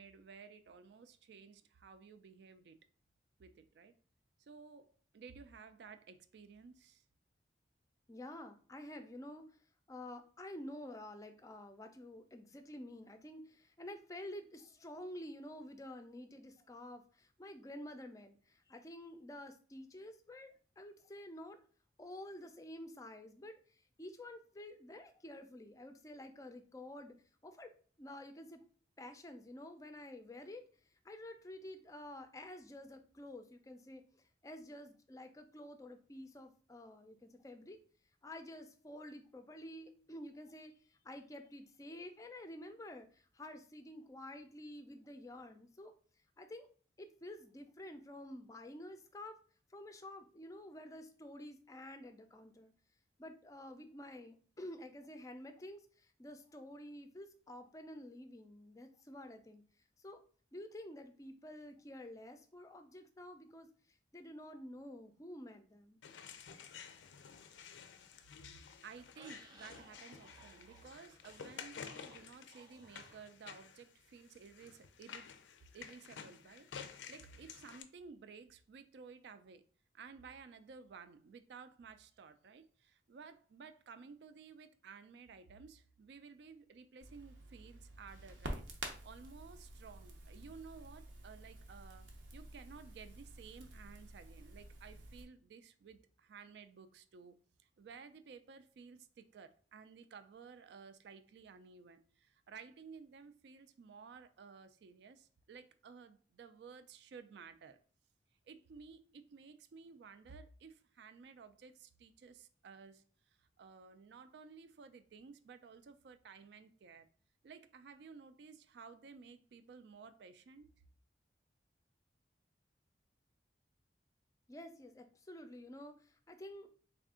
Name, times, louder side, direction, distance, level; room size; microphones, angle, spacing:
voice 1, 0.0-2.8 3.4-4.0 4.4-7.0 68.5-75.3 75.7-79.6 79.9-88.6 89.0-92.1 92.3-97.4 97.8-107.8 108.4-117.1 117.4-120.7, right 5 dB, 65° right, 0.3 m, -55 dB
voice 2, 8.1-9.5 9.9-21.6 22.0-27.2 27.4-27.7 28.0-28.6 29.0-30.7 31.0-37.8 38.2-45.9 46.4-46.7 47.0-49.4 49.7-52.7 53.2-59.6 60.0-60.2 60.5-63.7 64.1-66.0 124.5-126.7, left 1 dB, 20° left, 0.4 m, -50 dB
sound 1, 66.0-77.8, left 7 dB, 80° left, 0.4 m, -52 dB
sound 2, 66.3-67.6 67.9-73.3, right 1 dB, 25° right, 0.7 m, -62 dB
Crackle, 87.0-95.2, right 1 dB, 90° right, 0.8 m, -50 dB
3.5 x 2.4 x 3.6 m
head